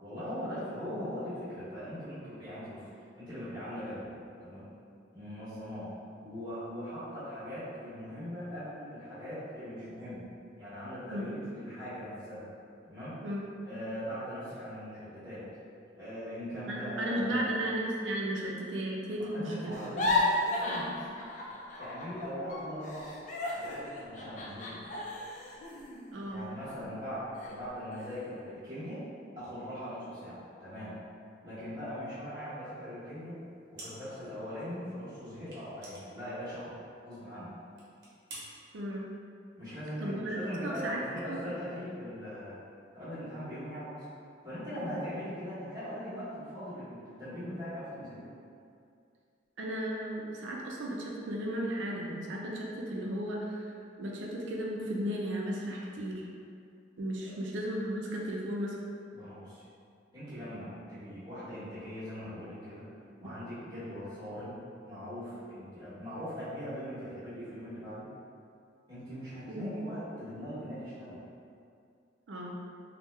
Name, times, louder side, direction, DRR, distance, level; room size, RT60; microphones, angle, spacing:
voice 1, 0.0-4.1 4.4-4.6 5.1-5.9 6.2-10.2 10.6-12.4 12.9-13.2 13.6-15.5 16.0-17.5 19.2-21.0 21.8-23.2 23.5-24.8 26.2-29.0 29.3-31.0 31.4-33.4 33.7-36.7 37.0-37.5 39.6-42.6 42.9-44.0 44.4-48.3 57.2-57.3 59.1-59.6 60.1-62.9 63.2-64.6 64.9-68.1 68.9-71.2, equal, 25° right, -18 dB, 1.1 m, -40 dB
voice 2, 16.7-19.8 26.1-26.5 38.7-39.1 40.0-41.0 41.3-41.4 49.6-53.7 54.0-56.2 57.0-58.8 63.2-63.3 69.5-69.7 72.3-72.6, right 1 dB, 75° right, -2 dB, 0.4 m, -35 dB
sound 1, 19.7-22.2 22.5-26.9 27.4-27.5 27.9-28.4, left 2 dB, 40° left, 0.4 m, -34 dB
sound 2, 33.7-34.3 34.6-34.7 35.4-36.9 37.2-37.4 37.8-38.5, right 1 dB, 55° right, 0.8 m, -48 dB
3.4 x 2.1 x 3.1 m, 2.4 s
head